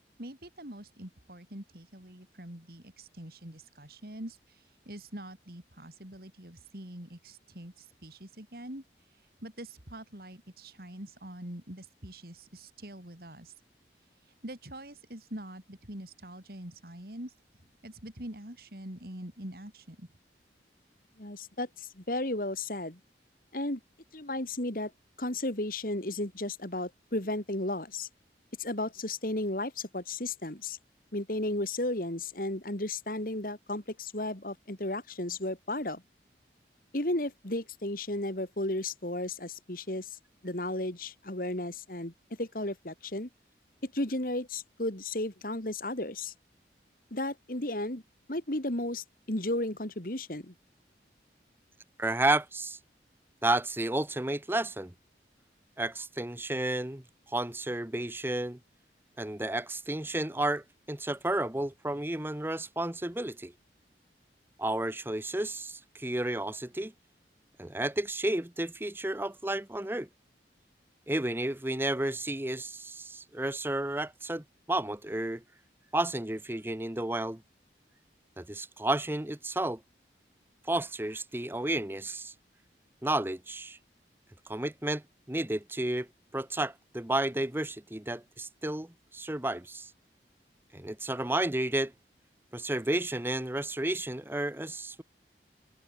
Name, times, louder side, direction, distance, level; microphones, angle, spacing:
voice 1, 0.2-8.8 9.4-13.5 14.4-17.3 17.8-20.1, right 1 dB, 55° right, 4.3 m, -45 dB
voice 2, 21.2-23.0 23.5-23.8 24.1-24.9 25.2-28.1 28.6-30.8 31.1-36.0 36.9-40.1 40.4-42.1 42.4-43.3 43.8-46.3 47.1-48.0 48.3-50.5, left 1 dB, 50° left, 2.8 m, -33 dB
voice 3, 52.0-52.8 53.4-54.9 55.8-57.0 57.3-58.6 59.2-63.5 64.6-66.9 67.6-70.1 71.1-75.4 75.9-77.4 78.4-79.8 80.7-82.3 83.0-83.8 84.5-86.1 86.3-89.9 90.7-91.9 92.5-95.0, right 1 dB, 15° right, 0.8 m, -32 dB
head